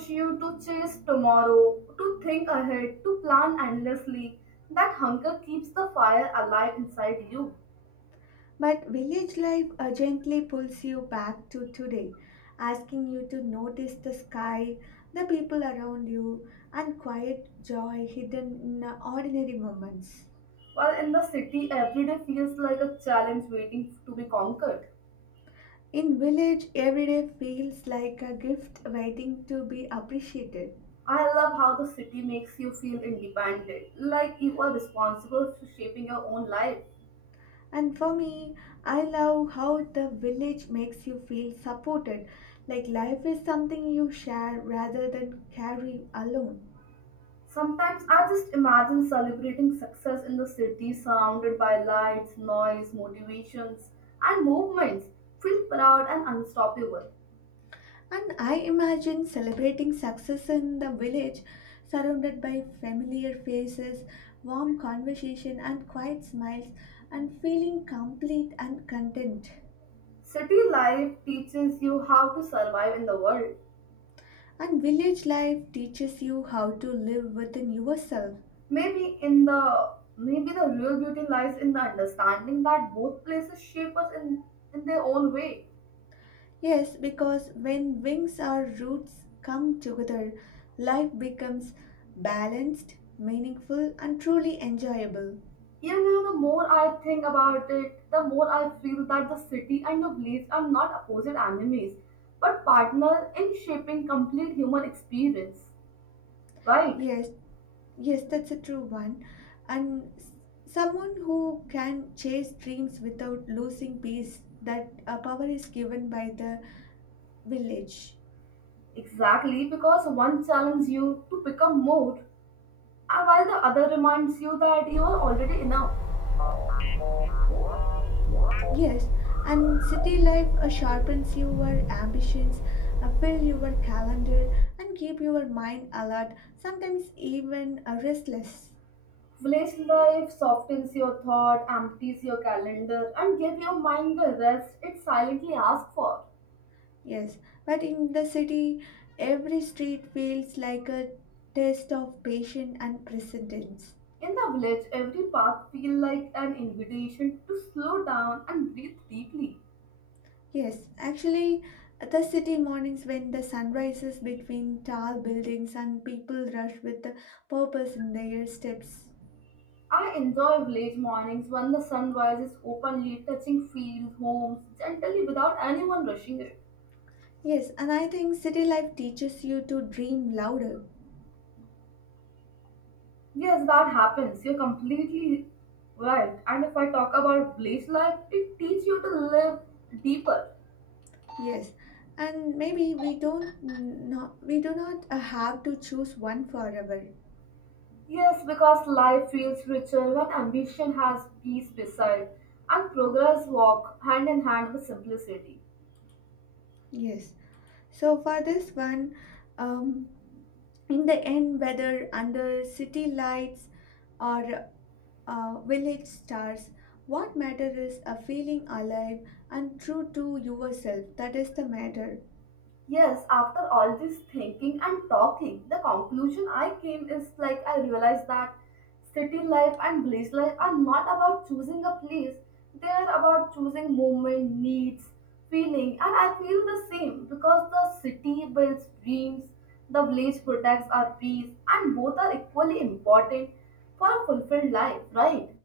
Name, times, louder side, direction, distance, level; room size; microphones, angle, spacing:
voice 1, 0.0-4.3 4.7-7.5 20.7-24.8 31.1-35.5 35.8-36.8 47.5-53.8 54.2-55.0 55.4-57.1 67.2-67.3 70.3-73.5 78.7-84.4 84.7-85.6 95.8-101.9 102.4-105.5 106.7-107.0 119.0-122.2 123.1-126.0 139.4-146.2 154.2-159.5 169.9-176.5 183.3-185.4 186.0-189.6 189.9-190.5 198.1-202.3 202.7-205.4 222.9-228.6 229.1-232.4 232.8-235.0 235.5-239.4 239.9-243.5 244.0-245.5, right 4 dB, 75° right, 0.7 m, -26 dB
voice 2, 8.6-16.4 16.7-20.2 25.6-30.7 37.7-46.6 57.7-69.6 74.2-78.4 86.2-89.0 89.4-91.9 92.2-92.9 93.2-95.4 107.0-107.2 108.0-110.1 110.7-116.9 117.4-118.1 128.7-138.6 147.0-151.1 151.5-153.9 160.5-168.8 177.4-180.8 191.4-197.1 206.9-207.3 207.9-210.1 210.9-213.6 214.2-214.6 215.3-216.7 217.1-222.2, left 8 dB, 65° left, 0.7 m, -30 dB
sound 1, 124.9-134.6, left 1 dB, 25° left, 1.7 m, -24 dB
sound 2, 126.4-128.8 129.2-131.1 131.5-132.0, left 8 dB, 85° left, 1.3 m, -35 dB
sound 3, 190.0-190.3 191.0-191.5 192.7-193.1 193.4-193.8 194.5-195.0 195.4-195.5, right 2 dB, 10° left, 2.0 m, -42 dB
5.4 x 2.8 x 2.4 m
omnidirectional pair, 2.0 m